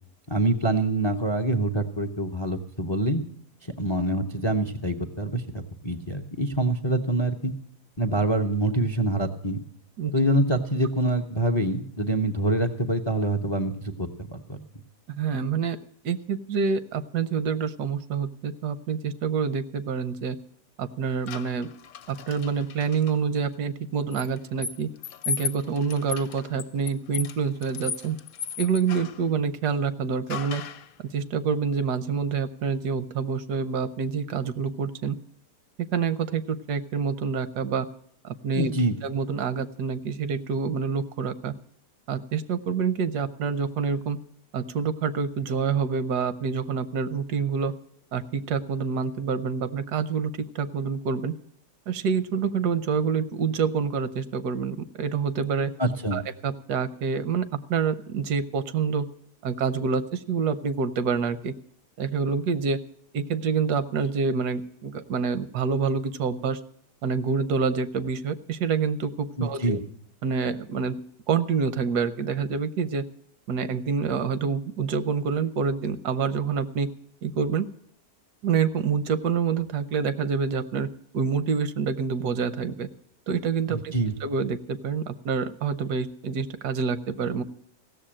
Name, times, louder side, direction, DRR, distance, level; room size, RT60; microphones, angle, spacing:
voice 1, 0.3-3.2 3.6-7.5 8.0-9.6 10.1-14.6 38.5-39.0 55.8-56.2 69.4-69.8 83.7-84.1, right 1 dB, 35° left, 7 dB, 0.4 m, -25 dB
voice 2, 10.0-10.3 15.1-15.8 16.0-20.4 20.8-21.7 22.1-24.9 25.3-28.2 28.6-30.6 31.1-35.2 35.9-37.9 38.2-38.7 39.0-41.5 42.1-44.2 44.5-47.7 48.1-51.3 51.9-55.7 56.1-59.1 59.4-61.5 62.0-62.8 63.1-66.6 67.0-69.8 70.2-71.0 71.3-73.0 73.5-76.9 77.2-77.7 78.4-80.9 81.1-82.9 83.3-83.9 84.2-87.4, right 6 dB, 80° right, 12 dB, 1.3 m, -27 dB
sound 1, 21.3-23.1 24.1-29.3 30.3-30.9, left 6 dB, 65° left, 1.1 m, -36 dB
16.0 x 6.9 x 8.8 m, 0.67 s
omnidirectional pair, 1.7 m